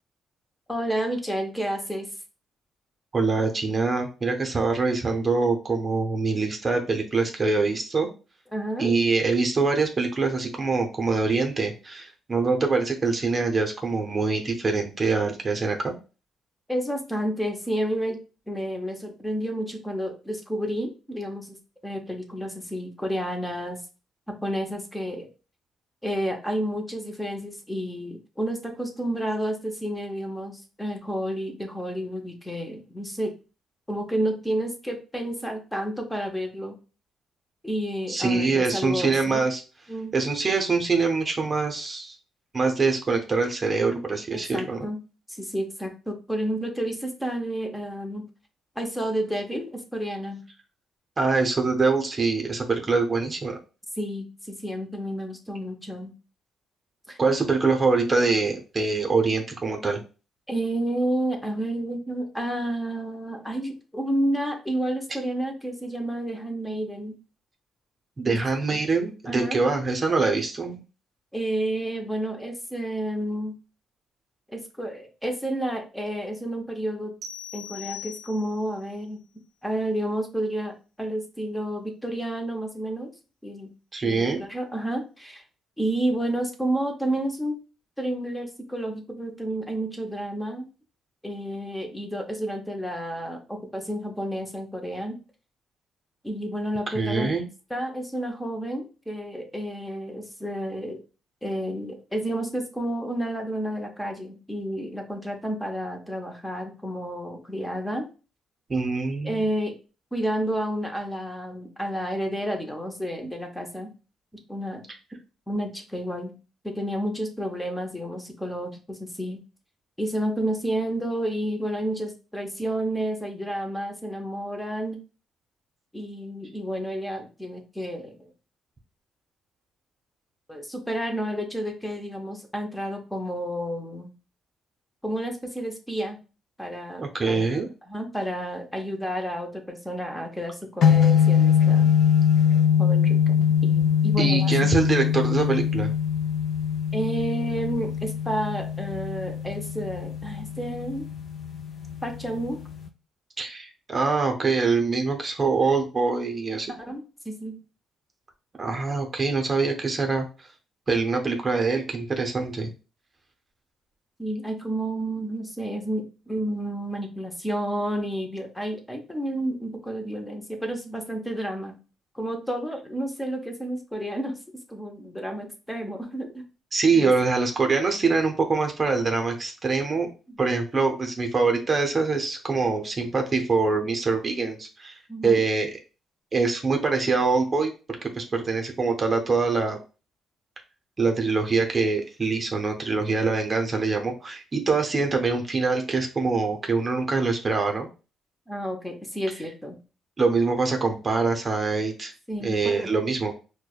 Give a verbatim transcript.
Hola Michelle, ¿qué haces? Hola Gina, mira que estaba revisando como mi lista de películas que había visto Ajá. y he visto varias películas así como, como de Oriente. ¿No, no te parece que el cine allá es como muy diferente al que hacen acá? Es bastante, sí, a mí me, me, me sorprendió mucho cuando descubrí, digamos, es- eh, películas así coreanas, japonesas, que eh, hay muchas diferencias y uno está acostumbrado a este cine, digamos, eh, Holly- de Hollywood y que, no sé, como que no tienes que pensar tanto para verlo y ahora Sí, ves es un algo cine así. más, Mm. es un cine, es un cine mucho más, más de desconectar el cerebro, por así decirlo, ¿no? Exacto, sí, sí, exacto. Por ejemplo, ¿te viste esta de um, I Saw the Devil? Es coreana. Ah, eso de Devil, sí, esa película es buenísima. Sí, sí, sí, a mí también me gustó mucho. ¿Cuál es tu película favorita de, de Oriente como tal? Eh, a ver, déjame- ah, hay una igual es coreana que se llama The Handmaiden. The Es- Handmaiden, ¿de qué Ajá. va? Esa no la he visto. Eh, bueno, es, em, es, co- es, en la, eh, es en un periodo en Corea que es como, a ver, ah, digamos, podría al estilo victoriano más o menos, y de Sí. Inglaterra, ajá. Y bueno, es como, también es un thriller psicológico, pero también hay mucho drama, eh, y do- es durante la ocupación japonesa en Corea. Y bueno, la Ok. protagonista es una joven que eh, es, eh, eh, es, digamos que es como una ladrona de la calle y la contratan para trabajar como criada, Mm, eh, cuidando a, una, a, la, a la heredera, digamos, de, de la casa, una, una chica igual que tenía muchos problemas, digamos, psicológicos así. Y se van conociendo y bueno, hay muchas traiciones, hay dramas, se enamoran y, y bueno, ella tiene que pues, superar, ¿no? El hecho de que, digamos, ha entrado como, como una especie de espía para, ok. para, ajá, para ayudar a otra persona a quedarse con la herencia de esta joven rica. Y, y bueno, ¿Y quién es así. el director de esa película? Eh, es pa, eh, es, eh, ah, este Park Chan-wook. Ah, ok, el mismo que hizo Old Boy y así. Ajá, sí, sí. Ah, ok, no sabía que esa era pel- una película de él, qué interesante. Y hay como, no sé, es mm, manipulación y vi- hay, hay también un poco de violencia, pero es bastante drama. Como todo, no sé lo que hacen los coreanos, es como un drama extremo. Sí, o sea, los coreanos tiran un poco más para el drama extremo. Por ejemplo, pues mi favorita de esas es como Sympathy for míster Vegans. Ujú. Eh, es muy parecida a Old Boy porque pues pertenece como tal a toda la la trilogía que él hizo, ¿no? Trilogía de la venganza le llamó. Y todas tienen también un final que es como que uno nunca lo esperaba, ¿no? Ah, ok, sí es cierto. Lo mismo pasa con Parasite, Sí, eh, bueno, lo mismo.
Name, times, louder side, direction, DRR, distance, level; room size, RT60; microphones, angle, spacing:
voice 1, 0.7-2.1 8.5-8.9 16.7-18.2 18.5-21.6 21.8-23.8 24.3-25.3 26.0-33.3 33.9-36.8 37.6-39.5 39.9-40.1 43.9-44.0 44.5-45.0 45.3-48.2 48.8-50.4 54.0-56.1 57.1-57.2 60.5-67.2 68.3-68.4 68.7-68.8 69.2-69.6 71.3-73.5 74.5-77.1 77.5-79.2 79.6-83.1 83.4-83.7 84.0-85.4 85.8-87.6 88.0-90.7 91.2-95.2 96.2-97.3 97.7-101.0 101.4-108.1 109.2-109.8 110.1-113.9 114.5-114.8 115.5-116.3 116.6-119.4 120.0-125.0 125.9-128.3 130.5-134.1 135.0-136.2 136.6-137.5 137.9-141.9 142.8-144.7 146.9-151.1 152.0-152.6 156.7-157.6 164.2-171.8 172.1-174.4 174.7-176.4 176.9-177.1 180.3-180.5 185.1-185.4 198.5-199.8 202.3-202.9, right 1 dB, 5° left, 3 dB, 0.7 m, -30 dB
voice 2, 3.1-8.1 8.8-15.9 38.1-39.6 40.1-42.2 42.5-44.8 51.2-53.6 57.2-60.0 68.2-70.8 83.9-84.4 96.9-97.4 108.7-109.5 137.0-137.7 144.2-145.9 153.4-156.7 158.6-160.3 160.9-162.7 176.7-180.1 180.4-185.7 186.3-187.7 188.0-189.8 191.0-197.9 200.2-202.1 202.4-203.3, right 4 dB, 35° right, 3 dB, 0.6 m, -24 dB
sound 1, 77.2-78.7, left 6 dB, 80° right, 0.4 m, -40 dB
sound 2, 140.8-152.9, left 8 dB, 60° left, 0.4 m, -22 dB
4.5 x 2.1 x 2.3 m, 0.34 s
cardioid pair, 90°, 0 cm